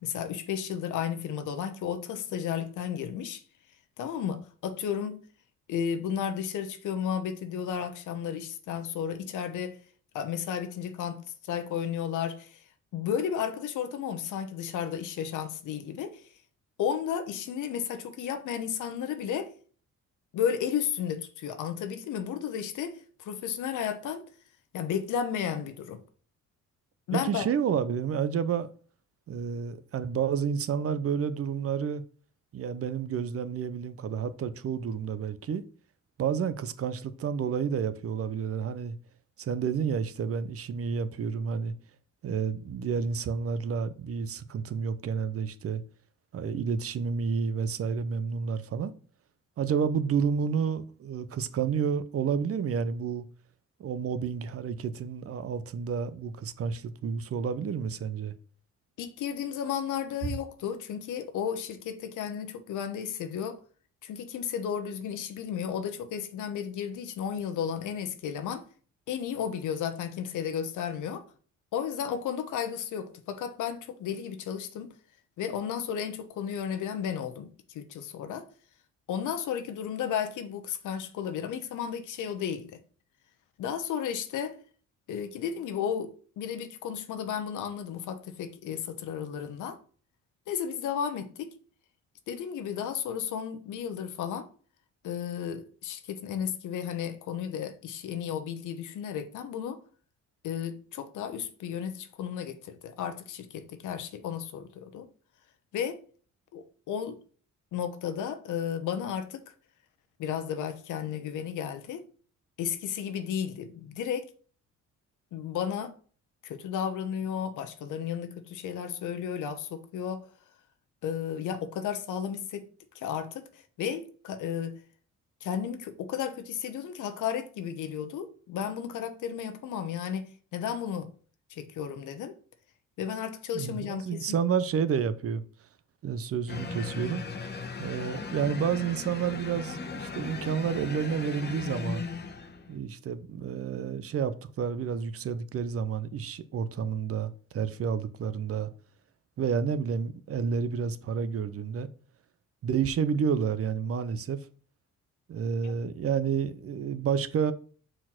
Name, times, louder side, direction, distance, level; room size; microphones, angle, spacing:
voice 1, 0.0-3.4 4.0-5.2 5.7-9.8 10.1-12.6 12.9-16.2 16.8-19.5 20.3-24.2 24.7-26.0 27.1-27.5 59.0-63.6 64.0-68.7 69.1-71.3 71.7-74.9 75.4-78.5 79.1-82.8 83.6-84.6 85.1-89.8 90.5-91.5 92.3-94.5 95.0-99.8 100.4-105.1 105.7-106.0 106.5-107.2 107.7-109.5 110.2-112.1 112.6-114.3 115.3-115.9 116.4-120.3 121.0-122.7 122.9-124.8 125.4-131.1 131.5-132.3 133.0-134.4 155.6-155.7, left 8 dB, 80° left, 1.0 m, -33 dB
voice 2, 27.1-28.7 29.3-32.0 32.5-35.6 36.2-39.0 39.4-41.7 42.2-45.8 46.3-48.9 49.6-53.2 53.8-58.3 133.5-135.4 136.0-137.3 137.8-142.1 142.7-148.7 149.4-151.9 152.6-154.4 155.3-157.5, right 7 dB, 50° right, 0.6 m, -30 dB
sound 1, 136.5-142.8, left 4 dB, 35° left, 1.1 m, -37 dB
4.5 x 4.3 x 5.8 m
cardioid pair, 90°, 30 cm